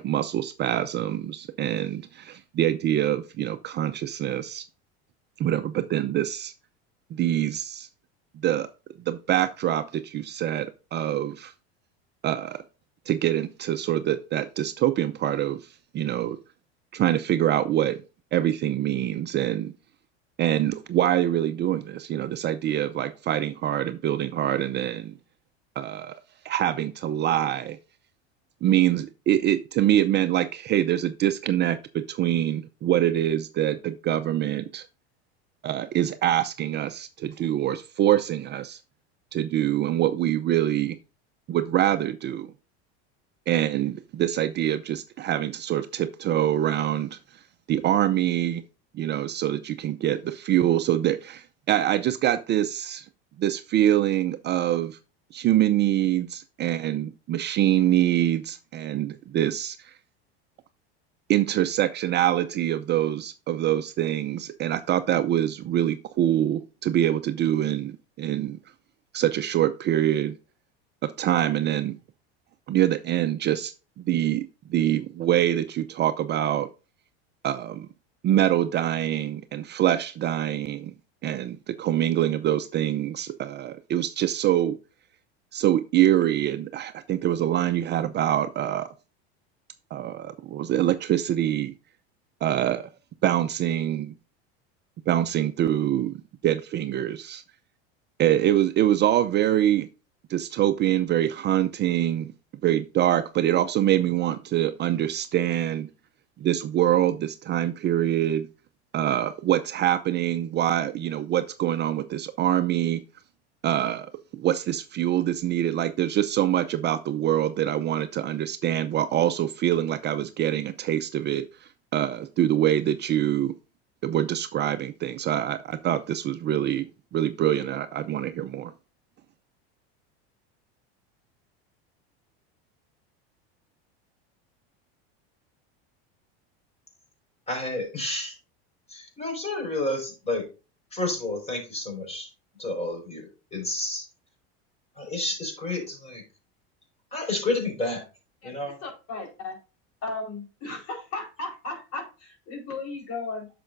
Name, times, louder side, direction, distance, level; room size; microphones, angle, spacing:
voice 1, 0.0-4.7 5.4-6.5 7.1-7.9 8.4-8.7 9.0-11.5 12.2-12.6 13.1-16.4 16.9-18.0 18.3-19.7 20.4-25.1 25.8-26.2 26.4-27.8 28.6-34.8 35.6-38.8 39.3-41.0 41.5-42.5 43.5-47.4 47.7-48.6 48.9-53.1 53.4-55.0 55.3-59.9 61.3-68.6 69.1-70.4 71.0-72.0 72.7-76.7 77.4-77.9 78.2-80.9 81.2-84.8 85.5-88.9 89.9-91.7 92.4-92.9 93.2-94.2 95.1-97.4 98.2-99.9 100.3-102.3 102.6-105.9 106.4-108.5 108.9-113.0 113.6-123.5 124.0-128.7, right 12 dB, 35° right, 0.5 m, -25 dB
voice 2, 137.5-138.4 138.9-140.4 140.9-142.3 142.6-144.1 145.0-146.2 147.1-148.0 148.4-148.8, left 2 dB, 20° left, 4.7 m, -30 dB
voice 3, 148.8-149.6 150.0-153.5, left 3 dB, 45° left, 4.4 m, -35 dB
10.0 x 6.8 x 2.6 m
supercardioid pair, 115°, 32 cm